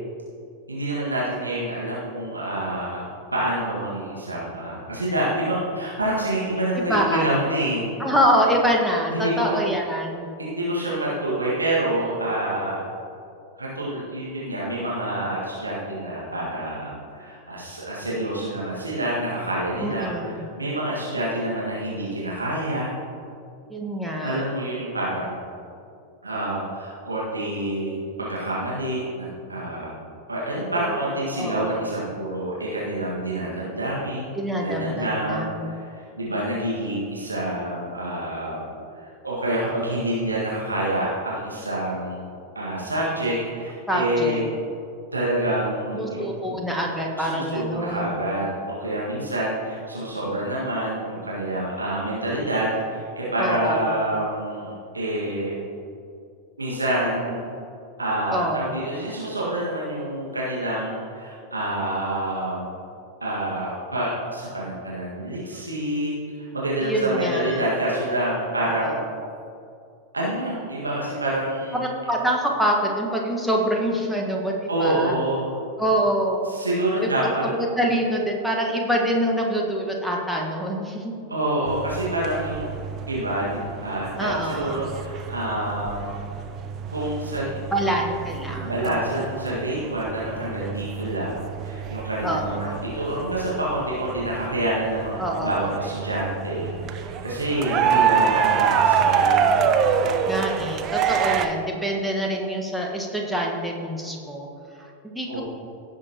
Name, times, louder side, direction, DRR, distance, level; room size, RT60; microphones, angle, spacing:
voice 1, 0.7-3.0 3.3-7.9 9.1-9.6 10.4-12.9 13.6-22.9 24.2-25.4 26.2-29.9 30.3-34.3 34.6-38.7 39.0-42.3 42.6-44.5 45.1-46.3 47.2-55.6 56.6-57.4 58.0-62.7 63.2-69.0 70.1-71.9 74.7-75.5 76.5-77.5 81.3-82.7 83.1-86.2 86.9-87.5 87.8-87.9 88.6-99.8 105.3-105.4, right 1 dB, 80° right, -6 dB, 1.7 m, -27 dB
voice 2, 6.8-7.3 8.0-10.3 19.8-20.4 23.7-24.5 31.4-31.9 34.3-35.7 43.9-44.4 45.9-48.2 53.4-53.9 58.3-58.8 65.5-65.6 66.8-67.7 68.8-69.1 71.7-75.1 75.8-76.5 77.0-77.1 77.5-81.2 84.2-84.8 87.7-89.1 92.2-92.8 95.2-95.7 100.3-104.5 104.8-105.4, equal, ahead, -2 dB, 1.5 m, -25 dB
sound 1, 81.7-101.5, right 7 dB, 35° right, 0.6 m, -26 dB
16.0 x 7.1 x 3.0 m, 2.5 s
figure-of-eight pair, 90°, 0 cm